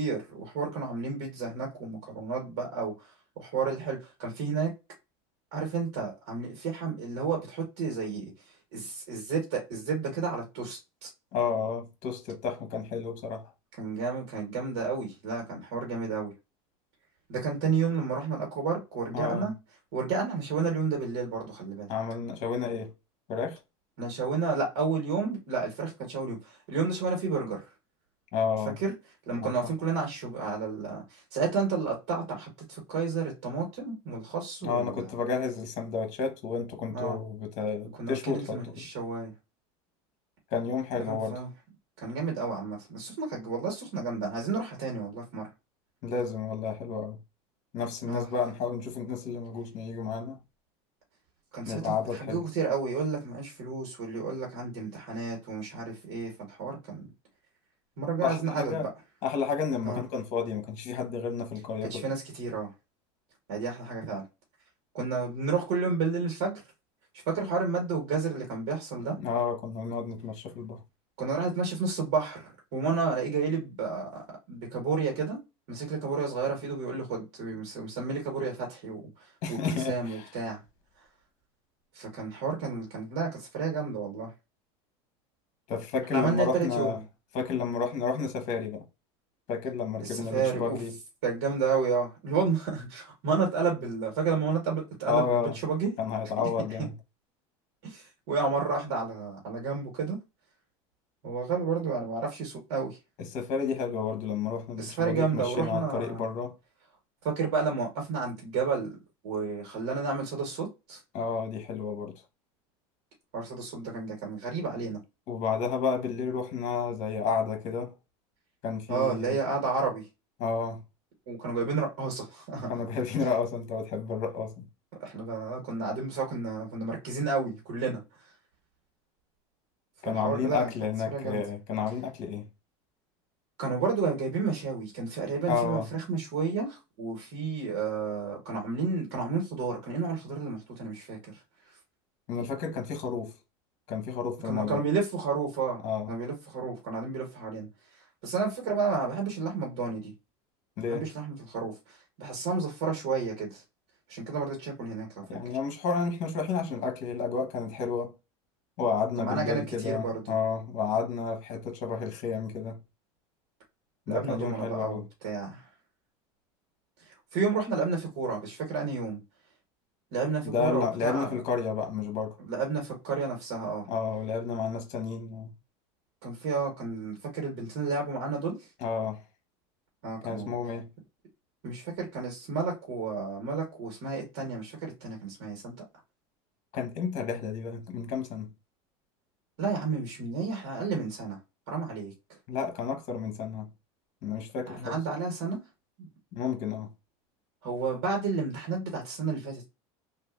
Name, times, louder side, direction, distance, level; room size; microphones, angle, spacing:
voice 1, 0.0-4.7 5.5-8.2 8.7-11.1 13.8-16.3 17.3-19.5 19.9-21.9 24.0-27.6 28.8-28.9 29.3-35.1 36.9-37.2 38.0-39.3 40.9-41.5 42.0-45.5 48.0-48.3 51.5-57.1 58.0-58.9 59.8-60.0 61.8-62.7 63.5-64.2 64.9-66.6 67.1-69.2 71.2-74.1 74.5-75.4 75.7-80.6 81.9-84.3 86.1-87.0 90.0-90.8 91.2-95.9 96.8-96.9 97.8-100.2 101.2-103.0 104.8-106.2 107.2-109.0 109.2-111.0 113.3-115.0 118.9-120.1 121.3-122.7 123.2-123.3 125.0-128.3 130.0-130.7 131.1-131.4 133.6-141.4 144.4-145.8 146.1-147.7 148.2-150.1 150.9-153.6 154.1-155.4 159.2-160.2 164.1-165.7 167.0-169.2 170.1-171.4 172.4-173.9 176.2-178.7 180.0-180.6 181.6-185.7 189.6-191.4 191.7-192.1 194.7-195.6 197.6-199.7, right 5 dB, 80° right, 1.3 m, -31 dB
voice 2, 11.3-13.5 19.1-19.5 21.9-22.9 23.3-23.6 28.3-28.8 29.4-29.5 34.6-38.7 40.5-41.4 46.0-47.2 47.7-50.4 51.7-52.4 58.2-58.9 59.2-62.0 69.2-70.8 79.4-80.3 85.7-87.0 87.3-88.8 89.5-91.0 95.1-95.6 96.0-96.9 103.2-106.5 111.1-112.1 115.3-117.9 118.6-119.4 120.4-120.8 122.7-124.7 130.0-132.5 135.5-135.9 142.3-143.3 143.9-144.8 145.8-146.1 150.8-151.1 155.3-158.1 158.8-162.8 164.1-165.0 170.4-172.4 173.9-175.5 178.8-179.2 180.2-180.9 186.7-188.5 192.5-193.7 194.2-195.0 196.3-196.9, left 6 dB, 55° left, 1.1 m, -31 dB
3.2 x 2.5 x 2.4 m
supercardioid pair, 120°, 15 cm